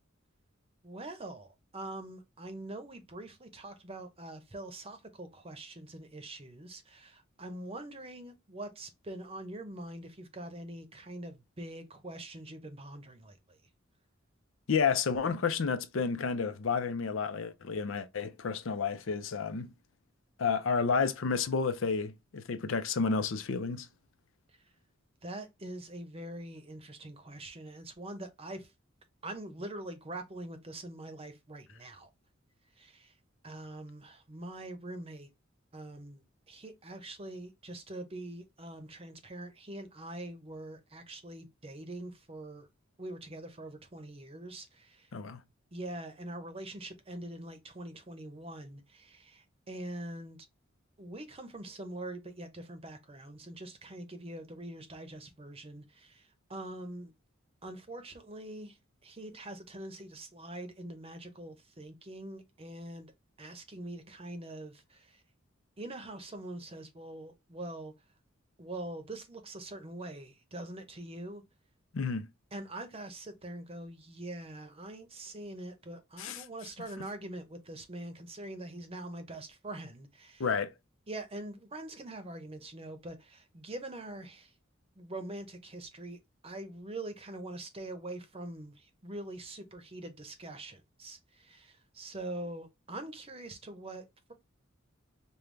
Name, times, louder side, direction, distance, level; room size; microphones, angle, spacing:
voice 1, 0.8-13.6 25.2-28.7 29.2-32.1 32.8-33.1 33.4-35.3 35.7-42.7 43.0-45.1 45.7-50.5 51.0-57.1 57.6-58.8 59.0-63.1 63.4-65.2 65.8-67.9 68.6-71.4 72.5-80.4 81.1-84.5 85.0-94.3, right 1 dB, 30° right, 0.8 m, -44 dB
voice 2, 14.7-19.7 20.4-23.9 45.1-45.4 71.9-72.3 76.2-76.4 80.4-80.7, left 5 dB, 70° left, 0.6 m, -31 dB
5.3 x 2.2 x 3.1 m
head